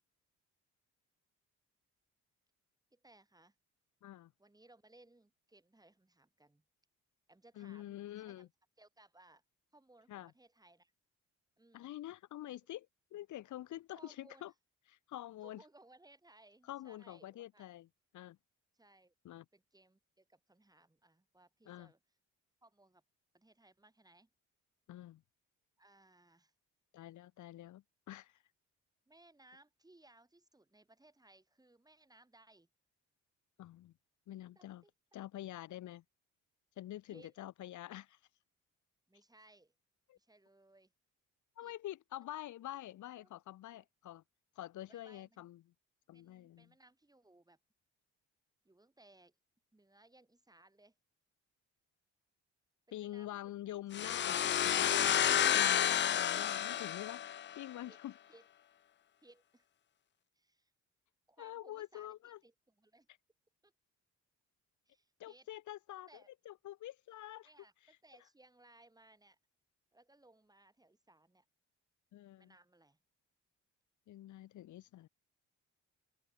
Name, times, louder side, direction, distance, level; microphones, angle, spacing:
voice 1, 2.9-3.6 4.4-6.6 7.3-8.5 8.8-9.4 9.7-10.9 11.6-11.9 13.9-14.4 15.4-17.7 18.7-22.0 22.6-23.0 23.3-24.3 25.8-26.5 29.1-32.7 34.6-34.9 35.4-35.8 37.1-37.4 39.1-39.7 40.2-40.9 41.6-41.7 42.9-43.3 43.7-43.8 44.9-45.5 46.1-47.6 48.6-49.4 49.7-50.9 52.9-53.8 57.8-58.0 58.3-58.5 59.2-59.7 60.4-60.7 61.3-63.1 63.6-63.7 64.9-65.5 66.1-66.3 67.4-69.4 69.9-71.4 72.4-73.0, right 2 dB, 10° right, 5.7 m, -64 dB
voice 2, 4.0-4.3 7.6-8.5 10.1-10.3 11.7-12.9 13.1-14.5 14.9-15.6 16.7-17.9 18.1-18.4 19.2-19.4 21.7-21.9 24.9-25.2 26.9-28.3 33.6-33.9 34.3-34.8 35.1-36.0 36.8-38.2 40.1-40.2 41.6-44.2 44.6-45.6 46.1-46.7 52.9-57.2 57.5-58.2 61.4-62.4 65.2-66.1 66.4-67.5 72.1-72.5 74.1-75.1, left 13 dB, 75° left, 1.3 m, -47 dB
sound 1, 53.9-57.7, left 10 dB, 40° left, 0.5 m, -30 dB
cardioid pair, 90°, 30 cm